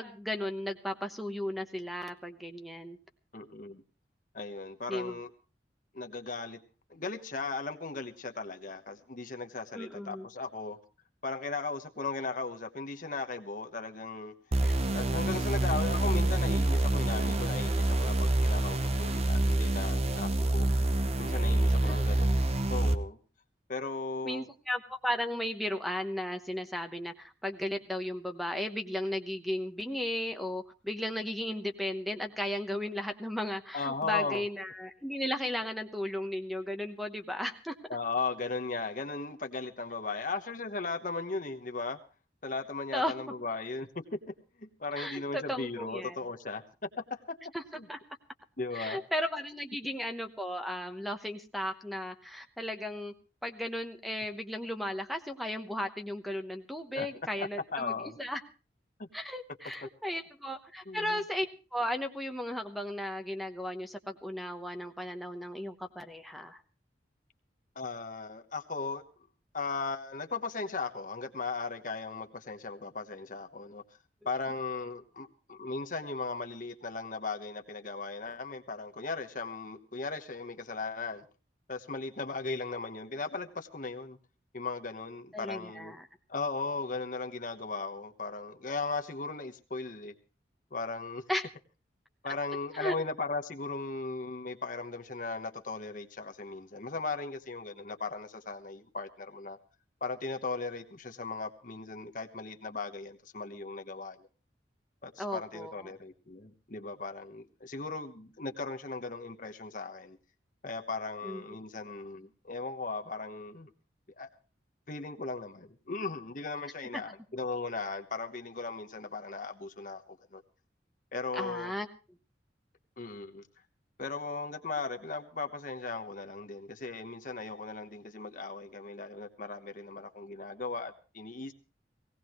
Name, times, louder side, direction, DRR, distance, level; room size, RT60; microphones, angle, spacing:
voice 1, 0.0-3.0 4.9-5.2 9.7-10.3 14.6-14.7 21.8-22.0 24.2-38.0 42.9-43.1 45.0-46.2 47.5-47.6 47.9-48.0 48.7-53.1 53.4-57.9 58.2-58.4 59.1-61.5 61.7-66.6 85.3-86.1 91.3-91.5 92.7-92.9 105.2-105.7 111.2-111.4 116.9-117.0 121.3-121.9, left 1 dB, ahead, 6 dB, 1.0 m, -35 dB
voice 2, 3.3-3.8 4.3-5.3 5.9-6.6 6.9-10.8 11.2-14.3 14.9-20.7 21.2-23.2 23.7-24.5 33.7-34.4 37.9-42.0 42.4-47.4 47.8-47.9 48.6-49.0 56.9-57.1 57.7-58.2 59.0-59.1 59.8-59.9 60.9-61.2 67.7-69.0 69.5-73.8 74.2-81.2 81.7-84.2 84.5-86.0 86.3-90.1 90.7-91.2 92.2-99.6 100.0-104.2 105.0-110.2 110.6-113.7 114.2-114.3 114.9-120.4 121.1-121.7 123.0-123.4 124.0-131.5, left 3 dB, 45° left, 6 dB, 1.2 m, -37 dB
sound 1, 14.5-23.0, right 1 dB, 35° right, 0.8 m, -27 dB
18.5 x 18.0 x 3.1 m, 0.33 s
head